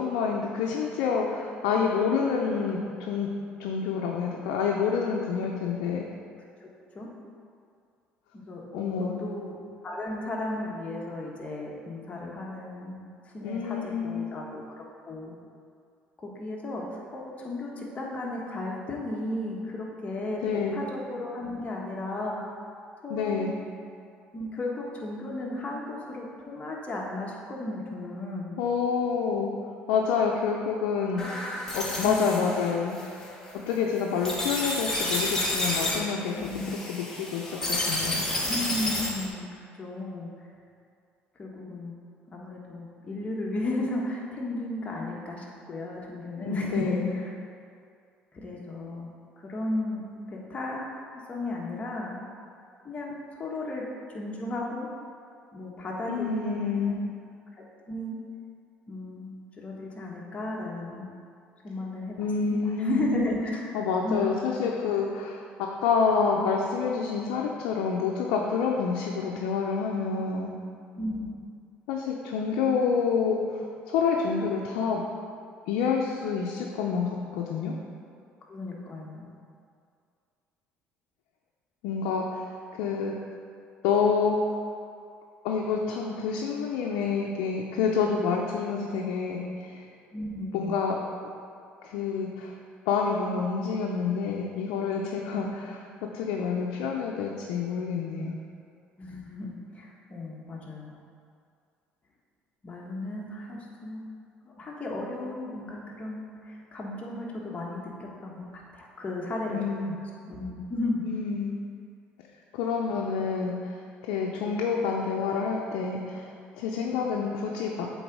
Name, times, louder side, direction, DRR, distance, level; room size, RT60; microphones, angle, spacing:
voice 1, 0.0-3.3 3.6-6.1 8.7-9.2 13.4-14.3 20.4-20.8 23.1-23.6 28.6-29.5 29.9-31.2 31.7-33.0 33.7-36.5 36.9-38.2 46.4-47.1 56.1-57.0 62.2-63.3 63.7-70.5 71.9-73.6 73.9-75.0 75.7-77.7 81.8-82.5 82.8-83.1 83.8-84.4 85.4-89.8 90.5-91.0 91.8-92.5 92.9-98.3 109.5-110.0 111.0-111.5 112.5-113.7 114.0-116.3 116.6-117.9, left 5 dB, 90° left, -1 dB, 0.6 m, -28 dB
voice 2, 8.3-9.6 9.8-13.0 13.2-15.3 16.2-22.4 23.0-23.5 24.3-28.5 32.0-32.4 36.3-36.8 38.5-39.5 39.7-40.3 41.3-41.9 42.3-47.3 48.3-49.1 49.4-50.0 50.3-50.8 51.3-52.2 52.8-53.8 54.1-54.9 55.5-57.1 57.9-58.2 58.9-61.1 61.6-63.8 64.0-64.5 71.0-71.3 78.5-79.3 90.1-90.8 95.3-95.5 99.0-100.9 102.6-104.0 104.4-108.5 108.7-111.0, left 2 dB, 30° left, -3 dB, 1.4 m, -34 dB
sound 1, 31.2-39.3, left 1 dB, 15° left, 1.5 m, -31 dB
7.9 x 3.9 x 4.7 m, 2.3 s
cardioid pair, 100°, 4 cm